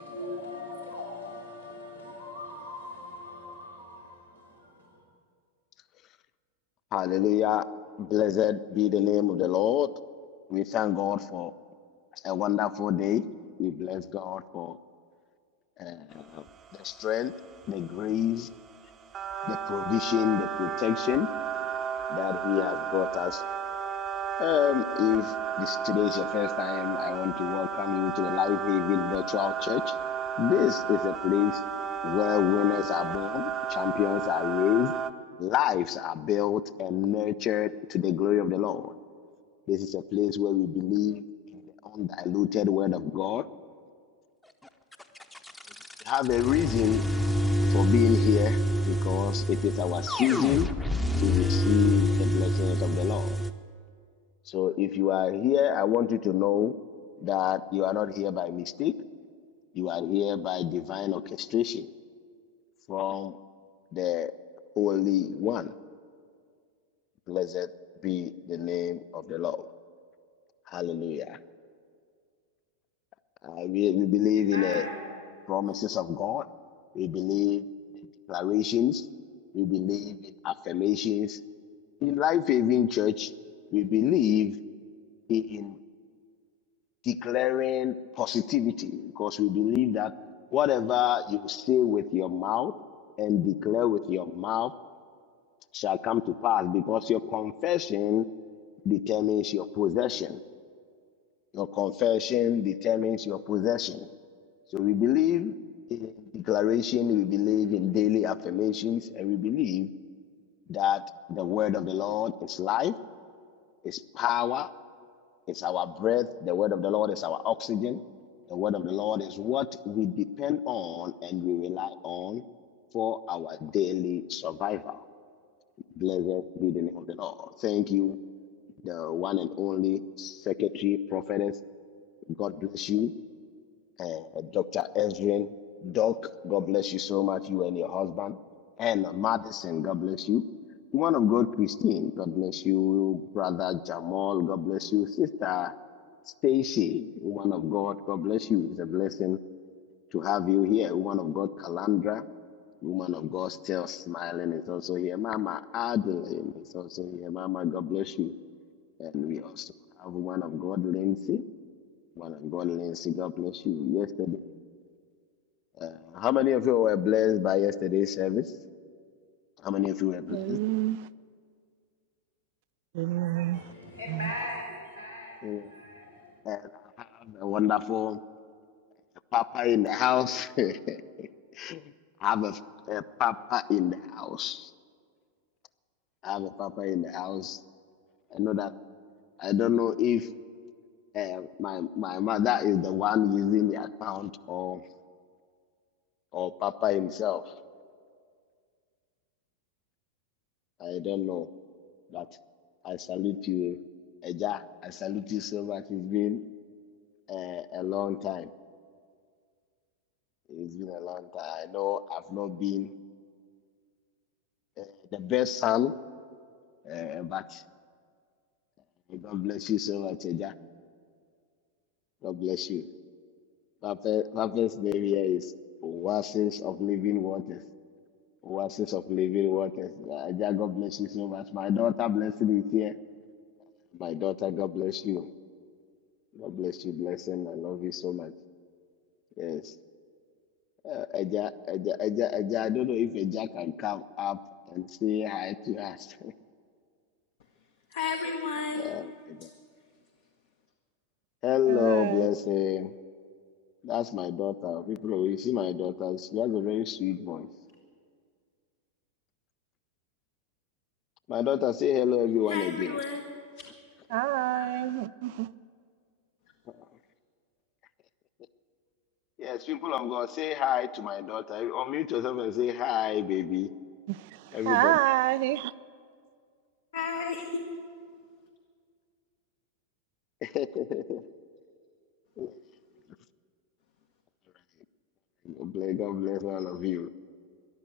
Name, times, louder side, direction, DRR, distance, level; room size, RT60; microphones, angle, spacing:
voice 1, 0.0-5.0 74.3-75.1 75.6-76.0 173.5-176.4, left 1 dB, 90° left, -3 dB, 3.6 m, -40 dB
voice 2, 6.9-7.7 8.0-9.9 10.5-11.5 12.2-13.2 13.6-14.8 15.8-16.4 16.7-17.3 17.7-18.5 19.4-21.3 22.1-23.4 24.4-30.0 30.4-31.6 32.0-34.9 35.4-38.9 39.7-41.2 41.8-43.5 46.0-47.0 47.6-48.6 48.8-50.7 51.2-53.4 54.5-56.7 57.2-58.9 59.7-61.9 62.9-63.4 63.9-64.3 64.8-65.7 67.3-67.7 68.0-69.7 70.7-71.4 73.4-74.9 75.5-76.5 76.9-77.6 78.3-79.1 79.5-80.2 80.4-81.4 82.0-83.3 83.7-84.6 85.3-85.8 87.0-90.1 90.5-92.7 93.2-94.7 95.7-98.2 98.8-100.4 101.5-104.1 104.7-105.5 105.9-109.9 110.7-111.0 111.3-112.9 113.8-114.7 115.5-118.0 118.5-122.4 122.9-125.0 126.0-128.2 128.8-131.5 132.4-133.1 134.0-135.5 135.8-136.2 136.4-138.4 138.8-140.4 140.9-145.7 146.4-149.4 150.1-152.2 152.8-158.3 159.0-159.7 160.0-161.4 162.2-164.4 165.8-168.5 169.6-170.6 175.4-175.7 176.5-176.6 177.2-178.2 179.3-181.3 181.5-181.8 182.2-182.6 182.9-184.7 186.2-187.6 188.3-188.7 189.4-190.3 191.1-194.8 196.3-197.4 200.8-201.5 202.1-202.3 202.8-203.8 204.2-206.4 207.3-208.5 210.5-212.9 214.8-215.9 216.9-217.6 219.1-220.5 222.2-222.9 223.8-225.5 225.8-227.6 228.4-232.9 233.9-235.3 236.4-238.3 239.4-239.7 240.8-244.4 244.7-246.3 248.8-249.5 251.4-252.9 253.8-257.5 261.3-263.0 269.4-273.7 274.5-274.9 280.4-281.2 282.4-282.5 285.5-287.1, left 11 dB, 35° left, 18 dB, 0.4 m, -28 dB
sound 1, 16.2-35.1, right 8 dB, 25° right, 0.7 m, -33 dB
sound 2, 44.9-53.5, equal, 10° left, 0.8 m, -27 dB
voice 3, 170.3-171.1 172.9-173.7 174.1-174.3 251.7-252.3 264.1-265.5 274.1-275.7, right 17 dB, 50° right, 18 dB, 0.3 m, -28 dB
voice 4, 247.9-248.9 249.4-249.5 262.5-263.7 264.5-264.9 276.9-277.6 286.6-286.7, left 5 dB, 55° left, 5 dB, 1.0 m, -33 dB
13.5 x 11.0 x 9.1 m, 2.1 s
figure-of-eight pair, 90°, 0 cm